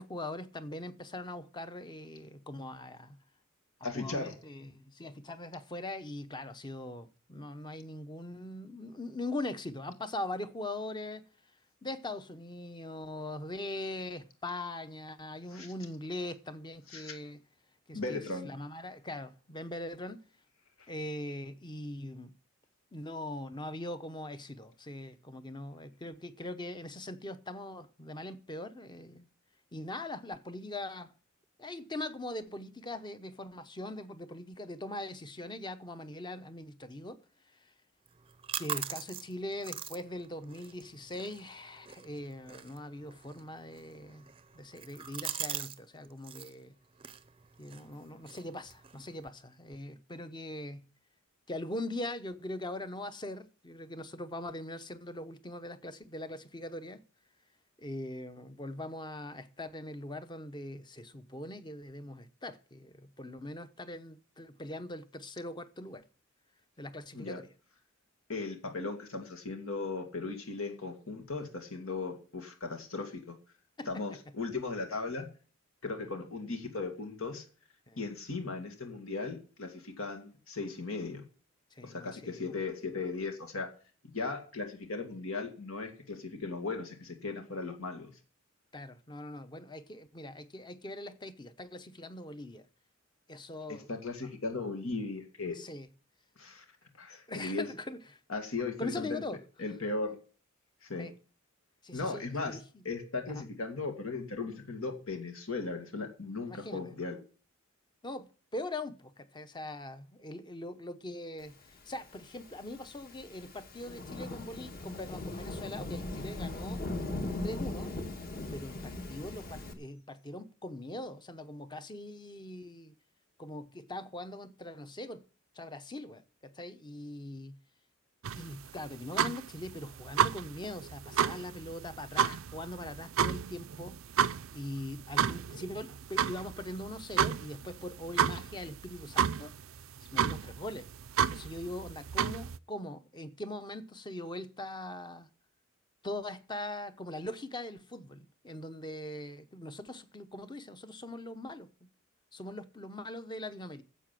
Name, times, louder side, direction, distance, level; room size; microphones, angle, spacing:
voice 1, 0.0-3.2 3.8-11.2 11.8-17.4 17.9-20.2 20.9-22.3 22.9-29.3 29.7-31.1 31.6-37.2 38.6-46.8 47.6-50.9 51.5-57.0 57.8-66.1 66.8-67.5 73.8-74.0 77.9-78.0 81.8-82.6 88.7-92.7 93.3-93.9 95.5-95.9 97.3-98.2 98.8-99.4 101.0-101.1 101.8-102.8 103.3-103.4 106.4-106.9 108.0-111.6 111.9-116.8 117.4-117.9 118.5-122.9 123.4-125.2 125.5-127.6 128.4-134.0 134.5-139.5 140.1-140.9 141.3-145.3 146.0-151.9 152.3-153.8, left 1 dB, 20° left, 0.8 m, -41 dB
voice 2, 3.8-4.3 15.5-15.7 16.9-17.1 17.9-18.5 67.1-67.4 68.3-73.4 73.9-75.3 75.8-77.4 78.0-81.2 81.8-83.7 84.1-88.1 93.7-95.6 96.4-96.6 97.0-97.7 98.3-99.2 99.6-100.2 100.8-101.1 101.9-102.6 102.8-107.2, left 3 dB, 80° left, 2.2 m, -37 dB
sound 1, 38.1-45.8 46.0-46.5 47.0-49.3, right 9 dB, 25° right, 0.6 m, -43 dB
Thunderstorm / Rain, 112.0-119.7, left 2 dB, 45° left, 1.6 m, -39 dB
sound 2, 128.2-142.6, right 8 dB, 80° right, 0.5 m, -32 dB
11.0 x 7.5 x 7.6 m
head